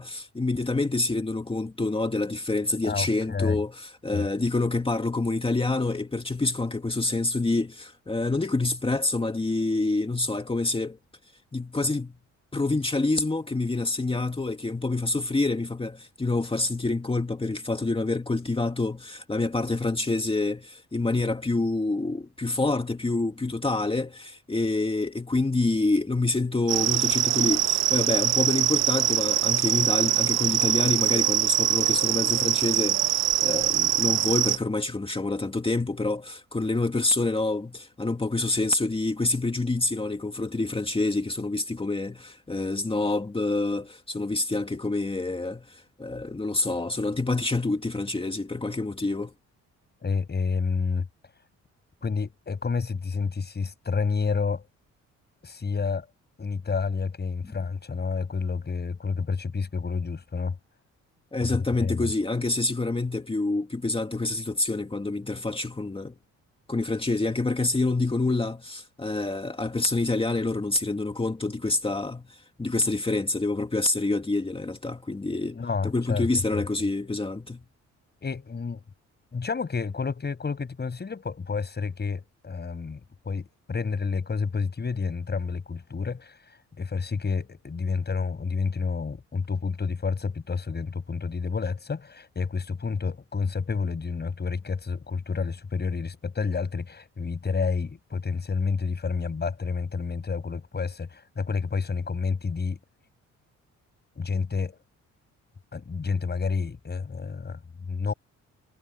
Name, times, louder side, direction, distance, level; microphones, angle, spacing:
voice 1, 0.0-11.0 11.5-12.2 12.5-49.3 61.3-66.2 66.7-77.6, left 2 dB, 20° left, 2.3 m, -27 dB
voice 2, 2.8-3.6 4.1-4.3 50.0-51.1 52.0-54.7 55.4-56.1 56.4-60.6 61.4-62.1 75.5-76.6 78.2-78.8 79.3-83.0 83.3-86.4 86.8-102.8 104.2-104.8 105.7-108.1, left 5 dB, 35° left, 7.0 m, -29 dB
sound 1, 26.7-34.6, right 11 dB, 60° right, 0.8 m, -23 dB
cardioid pair, 90°, 30 cm